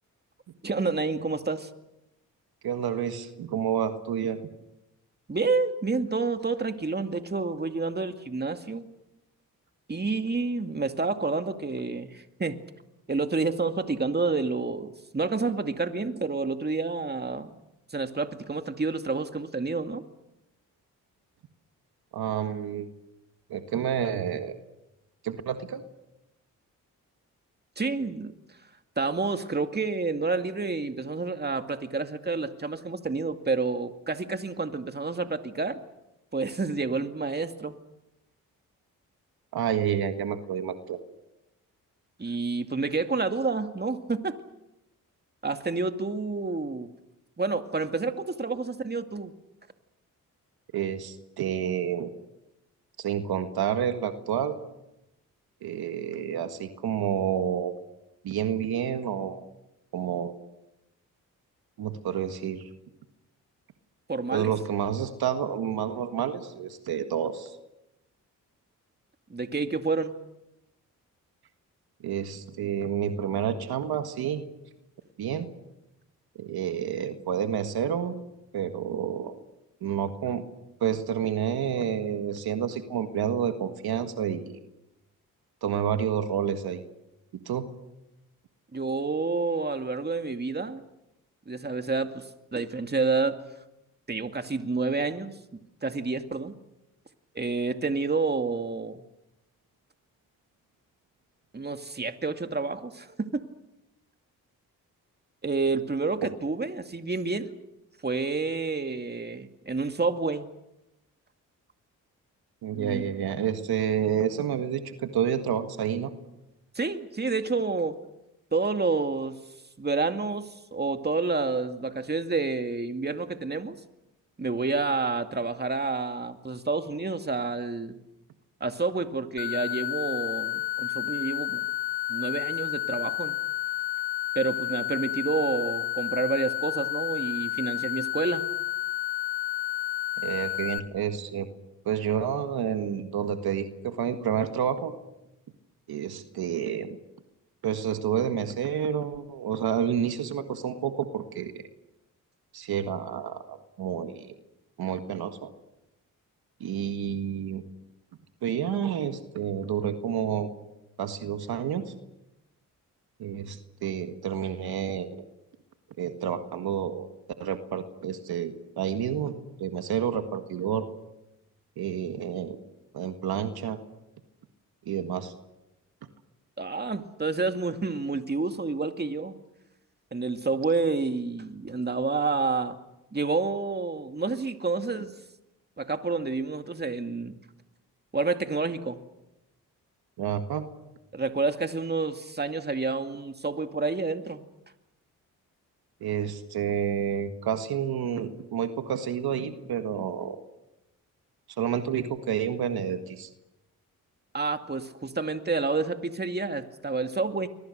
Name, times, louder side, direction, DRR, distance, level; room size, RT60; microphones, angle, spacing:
voice 1, 0.6-1.7 5.3-8.9 9.9-12.6 13.1-17.6 17.9-20.0 27.8-28.3 29.0-35.8 36.3-37.7 42.2-44.4 45.4-46.9 47.4-49.3 64.1-64.5 69.3-70.2 88.7-90.8 91.5-93.4 94.1-96.5 97.3-99.0 101.5-103.4 105.4-107.6 108.0-110.5 112.7-113.1 116.7-118.0 118.5-119.4 119.8-123.8 124.4-128.0 128.6-131.6 132.1-133.4 134.3-138.5 176.6-179.4 180.1-182.8 183.1-185.1 185.8-187.4 188.1-189.0 191.1-194.4 204.3-207.5, right 3 dB, 25° right, 7 dB, 2.3 m, -29 dB
voice 2, 2.6-4.4 22.1-22.9 23.5-24.6 25.2-25.8 39.5-41.0 50.7-52.1 53.0-54.6 55.6-57.7 58.2-59.5 59.9-60.3 61.8-62.7 64.3-67.5 72.0-74.4 75.2-75.5 76.4-78.2 78.5-79.3 79.8-80.4 80.8-84.6 85.6-86.8 87.5-87.7 112.6-116.1 140.2-141.5 141.9-144.9 145.9-147.0 147.6-151.6 152.5-154.3 154.8-155.5 156.6-157.6 158.4-160.5 161.0-161.9 163.2-165.1 166.0-167.1 167.4-169.3 169.6-170.9 171.8-172.6 172.9-173.8 174.9-175.3 190.2-190.7 196.0-200.4 201.6-203.3, right 9 dB, 75° right, 8 dB, 1.8 m, -29 dB
sound 1, 129.4-140.8, left 13 dB, 80° left, 1.6 m, -31 dB
29.0 x 23.0 x 6.7 m, 0.92 s
supercardioid pair, 50°, 38 cm